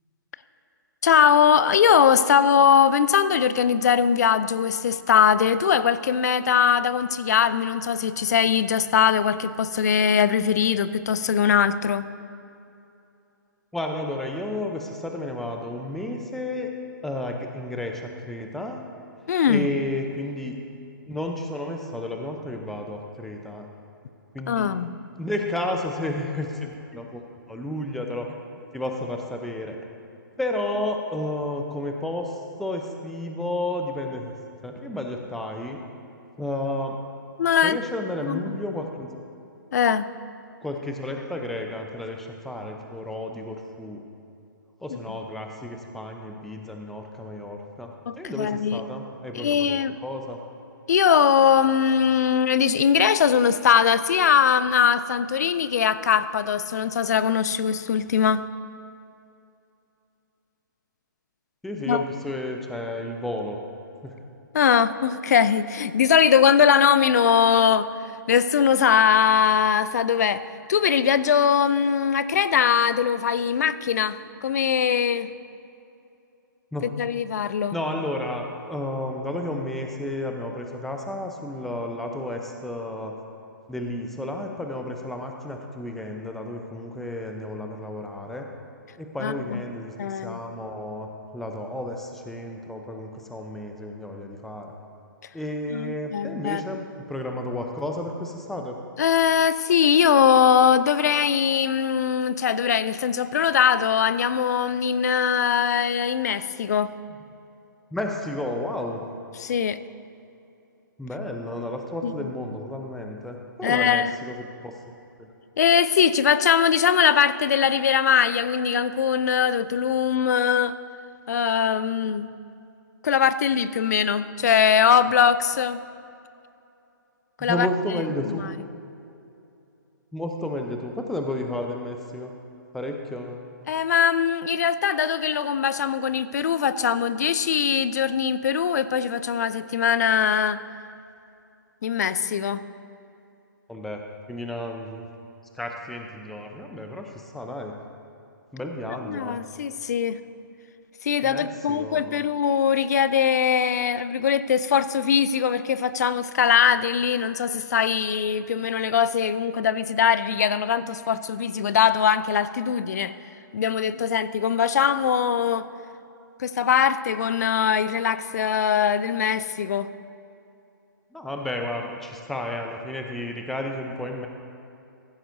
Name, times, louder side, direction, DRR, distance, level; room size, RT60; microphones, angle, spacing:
voice 1, 1.0-12.1 19.3-19.7 24.5-24.9 37.4-37.8 38.2-38.6 39.7-40.1 44.9-45.2 48.1-48.8 49.3-50.0 50.9-58.5 61.9-62.0 64.5-67.9 68.3-70.4 70.7-75.3 77.0-77.8 89.2-89.6 90.0-90.4 95.7-96.7 99.0-106.9 109.4-109.8 112.0-112.3 113.6-114.1 115.6-120.8 121.3-122.3 123.0-125.8 127.4-127.7 128.2-128.5 133.7-140.6 141.8-142.6 149.0-150.2 151.0-163.1 163.5-165.7 166.4-169.9, left 8 dB, 50° left, 15 dB, 0.4 m, -21 dB
voice 2, 13.7-16.7 17.0-18.8 19.5-20.6 21.1-23.7 24.3-24.7 25.2-27.2 27.5-28.3 28.7-29.8 30.4-34.3 34.6-35.8 36.4-37.0 37.6-39.1 40.6-44.0 44.8-50.4 61.6-63.6 64.0-64.1 76.7-76.8 77.7-83.1 83.7-88.4 89.0-94.7 95.3-96.8 97.1-98.8 107.9-109.0 111.0-114.3 114.6-114.7 127.4-128.4 130.1-132.3 132.7-133.7 143.7-144.0 144.3-145.1 145.6-147.7 148.5-149.4 151.2-152.2 171.1-174.3, left 1 dB, ahead, 2 dB, 0.7 m, -32 dB
15.0 x 11.5 x 2.7 m, 2.7 s
figure-of-eight pair, 135°, 11 cm